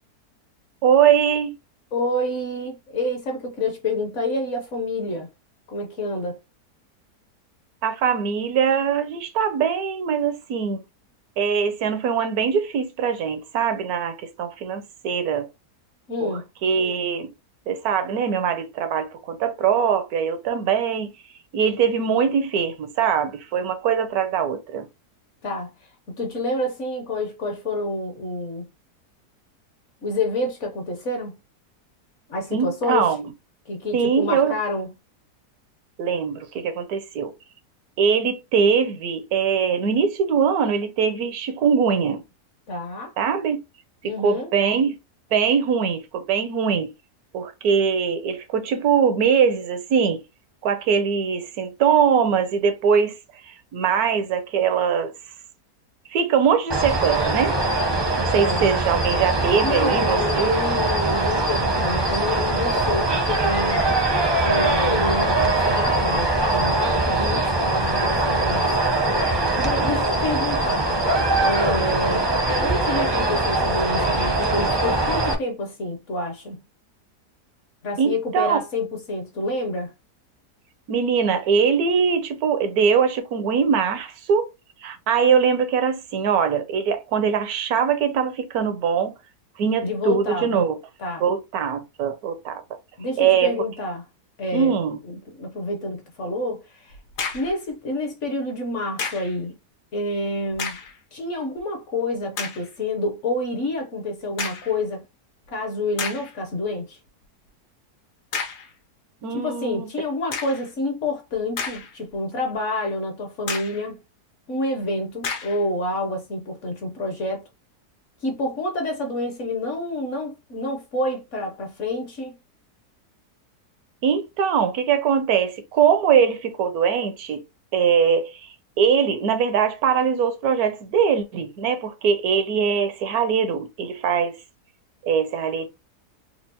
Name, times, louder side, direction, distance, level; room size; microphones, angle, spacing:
voice 1, 0.8-1.5 7.8-10.8 11.4-15.5 16.2-16.3 16.6-17.3 17.7-21.1 21.5-24.9 32.5-33.3 33.9-34.5 36.0-37.3 38.0-42.2 43.2-43.6 44.0-45.0 45.3-46.9 47.3-50.2 50.6-53.1 53.4-55.1 56.1-57.6 58.2-60.6 78.0-78.6 80.9-84.5 84.8-89.1 89.6-90.8 91.2-92.6 93.2-93.6 94.5-95.0 109.2-109.9 124.0-127.4 127.7-128.5 128.8-134.4 135.0-135.7, right 7 dB, 75° right, 1.1 m, -22 dB
voice 2, 1.9-5.3 5.7-6.4 16.1-16.5 25.4-25.7 26.1-28.6 30.0-31.3 32.3-33.0 33.7-34.9 42.7-43.1 44.0-44.5 58.4-58.7 59.6-63.9 64.4-68.7 69.5-70.9 71.4-72.3 72.6-76.6 77.8-79.9 89.8-90.6 91.0-91.2 93.0-94.0 94.4-94.8 95.0-96.9 97.3-99.5 99.9-100.8 101.1-105.0 105.5-107.0 109.3-114.0 114.5-117.5 118.2-122.4, left 2 dB, 60° left, 0.9 m, -28 dB
sound 1, 56.7-75.3, right 2 dB, 30° right, 0.5 m, -22 dB
Whip Cracks Sound Pack, 96.9-97.6 99.0-99.4 100.5-101.0 101.6-101.7 102.4-102.7 104.4-104.8 105.5-105.6 106.0-106.4 108.3-108.7 110.3-110.7 111.3-112.1 112.5-112.6 113.5-113.9 115.2-115.6, left 5 dB, 75° left, 1.5 m, -31 dB
4.4 x 2.3 x 2.8 m
omnidirectional pair, 1.7 m